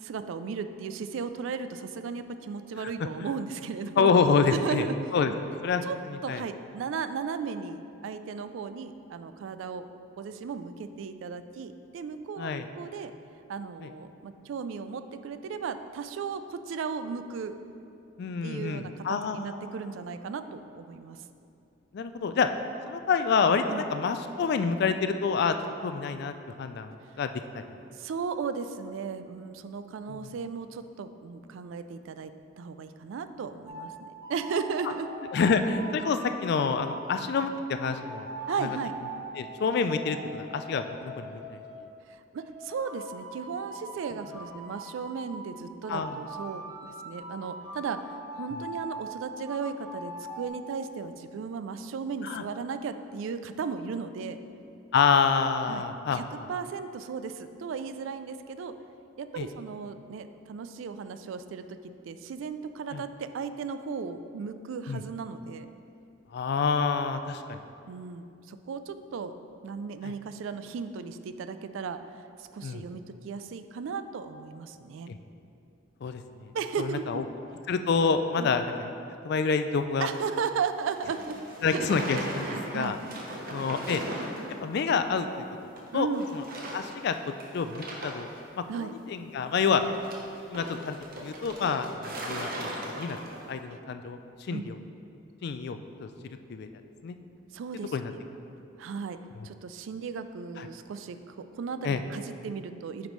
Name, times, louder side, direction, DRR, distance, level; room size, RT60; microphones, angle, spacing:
voice 1, 0.0-4.1 4.5-5.0 5.3-5.4 5.8-6.0 6.2-9.9 10.2-13.1 13.5-17.6 18.4-21.2 23.7-23.8 27.9-32.3 32.6-35.1 38.5-38.9 42.1-48.0 48.3-54.4 55.7-55.8 56.1-58.8 59.2-61.8 62.0-65.7 67.9-69.3 69.6-72.0 72.4-75.1 76.5-77.3 78.4-78.6 80.0-81.4 81.7-81.9 82.4-83.0 85.9-86.3 88.7-88.9 94.5-94.7 97.5-98.0 98.8-99.2 99.4-103.1, right 5 dB, 65° right, 11 dB, 0.3 m, -35 dB
voice 2, 4.0-4.9 5.1-5.3 5.6-5.8 6.1-6.4 12.4-12.7 13.8-13.9 18.2-19.7 21.9-22.5 22.9-25.5 25.8-27.3 30.1-30.3 35.3-38.3 39.4-41.6 45.9-46.2 52.2-52.4 54.9-56.2 59.4-59.5 62.9-63.0 64.9-65.0 66.3-67.6 70.0-70.1 72.6-72.8 75.1-75.2 76.0-76.2 76.8-77.2 77.7-78.6 79.2-80.1 81.6-82.5 82.7-83.0 83.5-84.0 84.6-85.3 85.9-86.1 86.3-86.4 86.7-87.1 87.5-88.3 88.6-89.8 90.5-93.2 93.5-94.8 95.4-96.1 96.5-96.7 97.0-97.2 97.9-98.1 100.6-100.7 101.8-102.0, left 5 dB, 50° left, 8 dB, 0.3 m, -27 dB
sound 1, 33.7-33.9 34.2-37.5 38.0-41.7 42.4-45.4 45.8-49.0 49.4-50.5, right 1 dB, 20° right, 1.3 m, -42 dB
sound 2, 80.9-84.6 84.9-85.0 85.8-85.9 86.1-87.1 87.4-88.4 89.7-93.5, right 1 dB, 45° right, 0.9 m, -38 dB
9.1 x 5.1 x 3.1 m, 2.6 s
head